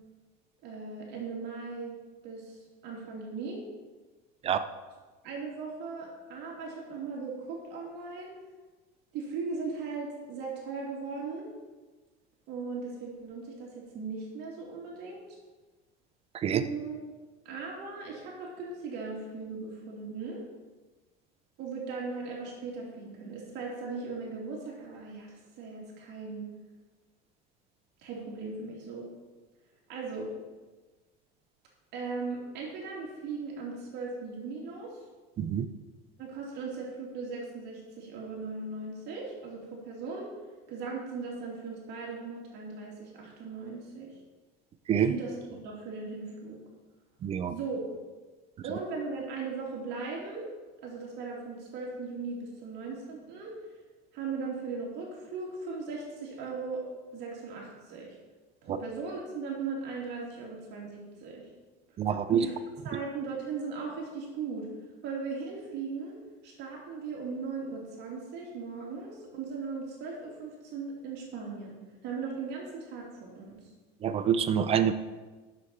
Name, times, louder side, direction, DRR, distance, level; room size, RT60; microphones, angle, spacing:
voice 1, 0.6-2.0 2.2-3.6 5.2-8.3 9.1-11.5 12.5-15.2 16.5-17.0 17.4-20.4 21.6-26.5 28.0-29.1 29.9-30.3 31.9-35.0 36.2-40.2 40.7-44.1 44.9-46.6 47.5-48.0 48.6-50.5 50.8-53.5 54.1-56.8 57.1-58.1 58.6-61.4 62.3-62.6 62.8-64.7 65.0-66.1 66.4-71.7 72.0-73.6, right 4 dB, 55° right, -2 dB, 2.9 m, -38 dB
voice 2, 47.2-47.5 58.7-58.8 62.0-62.5 74.0-74.9, right 8 dB, 30° right, 12 dB, 0.4 m, -26 dB
7.5 x 6.6 x 7.1 m, 1.3 s
cardioid pair, 150°, 21 cm